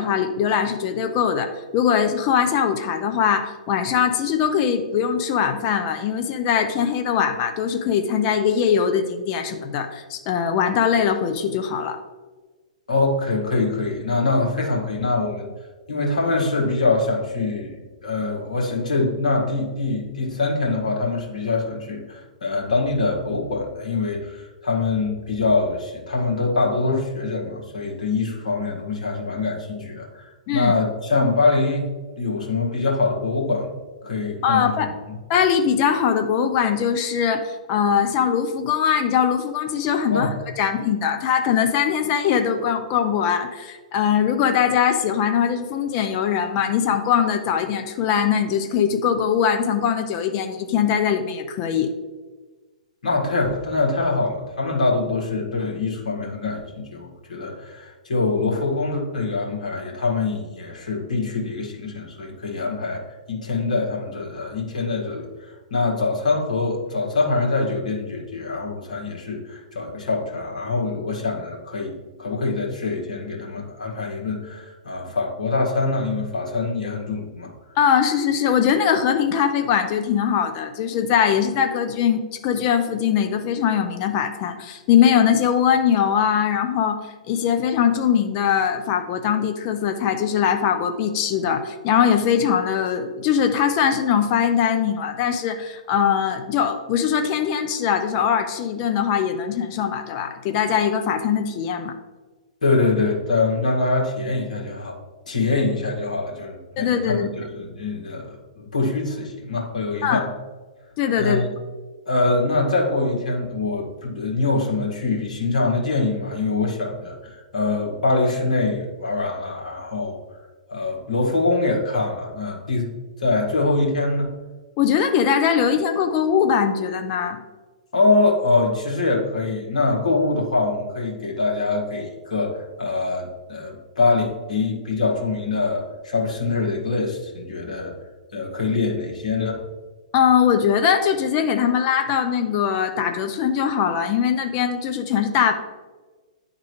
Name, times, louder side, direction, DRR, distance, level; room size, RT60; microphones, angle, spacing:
voice 1, 0.0-12.0 30.5-30.7 34.4-34.9 35.3-51.9 77.8-101.9 106.8-107.3 110.0-110.2 111.0-111.4 124.8-127.4 140.1-145.5, left 8 dB, 40° left, 6 dB, 0.6 m, -21 dB
voice 2, 12.9-15.5 15.9-31.8 32.2-33.7 34.0-35.2 40.1-40.3 53.0-63.0 63.3-77.5 102.6-104.9 105.3-107.2 107.5-110.2 111.2-111.5 112.0-120.2 120.7-122.9 123.2-124.3 127.9-137.9 138.3-139.6, left 3 dB, 75° left, -2 dB, 1.8 m, -24 dB
10.5 x 3.7 x 3.2 m, 1.3 s
hypercardioid pair, 120°, 4 cm